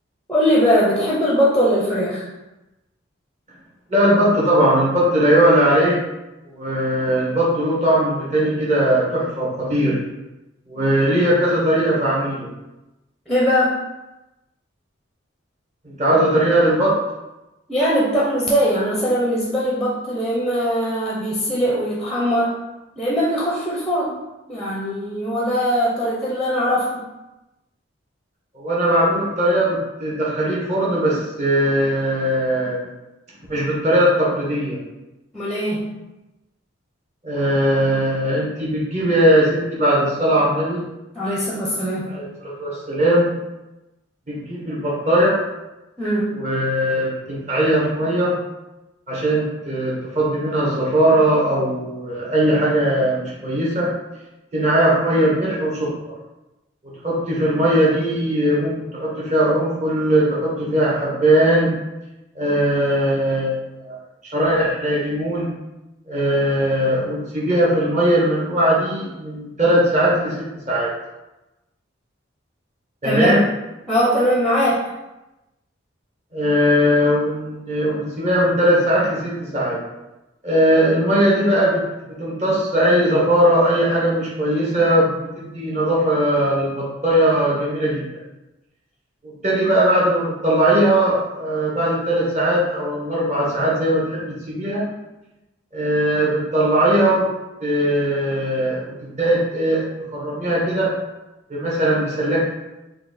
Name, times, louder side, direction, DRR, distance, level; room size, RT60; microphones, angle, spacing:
voice 1, 0.3-2.3 13.3-13.8 17.7-22.5 23.0-24.2 24.5-27.0 35.3-35.9 41.1-42.1 46.0-46.4 73.0-73.4 73.9-74.8, equal, ahead, -5 dB, 0.6 m, -20 dB
voice 2, 3.9-6.0 6.4-10.0 10.7-12.5 15.8-17.0 28.5-32.8 33.5-34.8 37.2-40.8 42.1-43.3 44.3-45.4 46.3-48.3 49.1-53.9 54.5-55.9 56.8-61.7 62.3-63.6 63.9-64.0 64.2-65.5 66.1-70.9 73.0-73.4 76.3-79.8 80.4-88.0 89.4-94.9 95.7-97.3 97.6-99.8 100.1-100.9 101.5-102.5, right 1 dB, 35° right, -6 dB, 1.3 m, -19 dB
4.3 x 2.4 x 4.0 m, 1.0 s
head